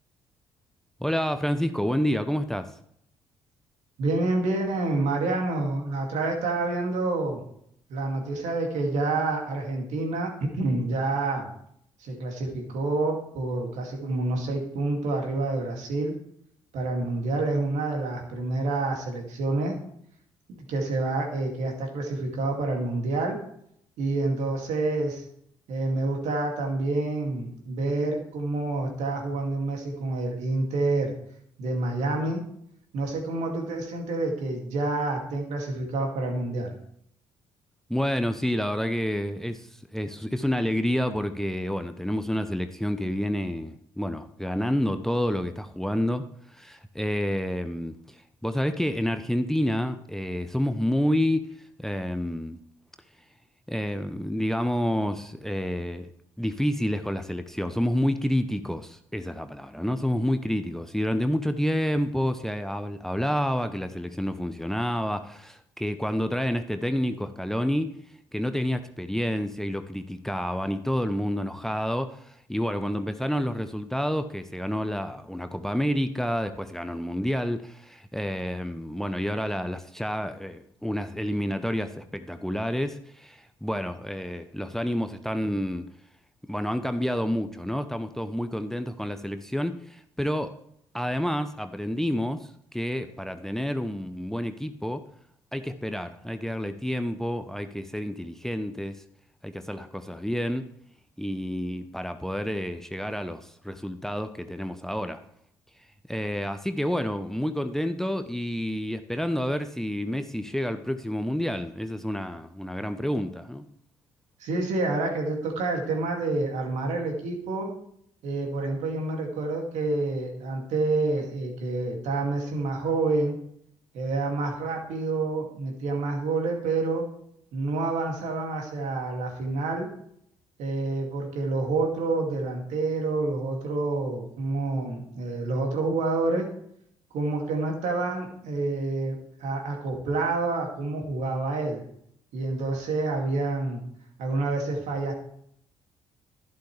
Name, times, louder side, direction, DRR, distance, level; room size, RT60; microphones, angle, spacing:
voice 1, 1.0-2.8 37.9-52.6 53.7-56.1 56.4-85.9 86.5-90.6 90.9-95.1 95.5-99.0 99.4-100.7 101.2-105.2 105.8-113.7, equal, 5° left, 10 dB, 0.8 m, -29 dB
voice 2, 4.0-7.4 7.9-11.5 12.0-16.1 16.7-19.7 20.5-23.4 24.0-25.2 25.7-31.1 31.6-32.4 32.9-36.7 114.4-117.7 118.2-123.4 123.9-127.0 127.5-129.9 130.6-136.5 137.1-141.8 142.3-143.8 144.2-145.1, right 3 dB, 65° right, 1 dB, 2.4 m, -28 dB
11.5 x 11.0 x 3.3 m, 0.69 s
hypercardioid pair, 50°, 13 cm